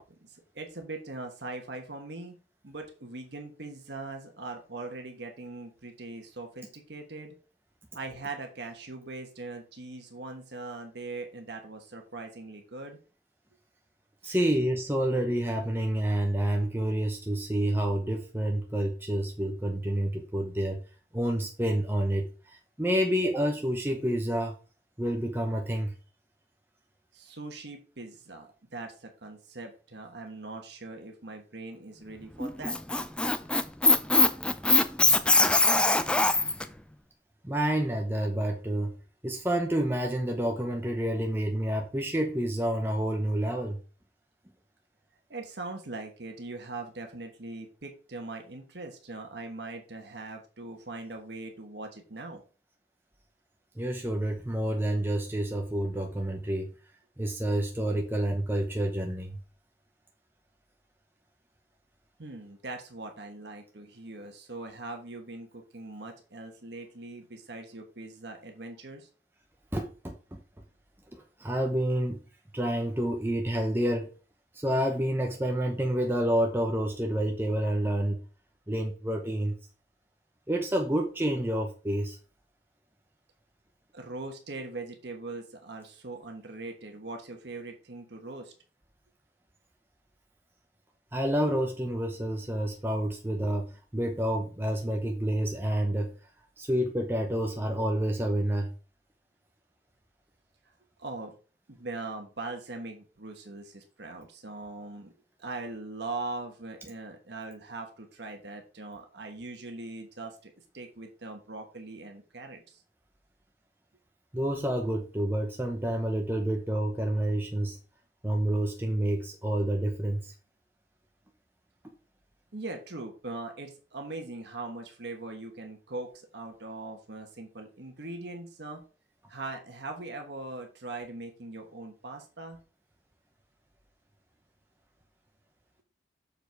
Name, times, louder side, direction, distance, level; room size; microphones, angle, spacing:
voice 1, 0.0-2.3 2.6-7.3 7.9-13.0 14.2-14.5 27.1-32.8 45.3-52.4 62.2-69.1 83.9-88.5 101.0-101.4 101.7-105.1 105.4-112.8 122.5-128.8 129.3-132.6, right 2 dB, 70° right, 1.3 m, -41 dB
voice 2, 14.2-20.8 21.1-24.5 25.0-25.9 37.4-38.9 39.2-43.8 53.8-56.7 57.2-59.4 69.7-70.4 71.1-72.2 72.5-74.1 74.5-78.2 78.7-79.6 80.5-82.2 91.1-96.1 96.6-98.7 114.3-117.8 118.2-120.3, right 1 dB, 10° right, 0.7 m, -29 dB
Squeak, 32.4-36.6, left 2 dB, 5° left, 0.4 m, -22 dB
6.7 x 5.0 x 4.6 m
head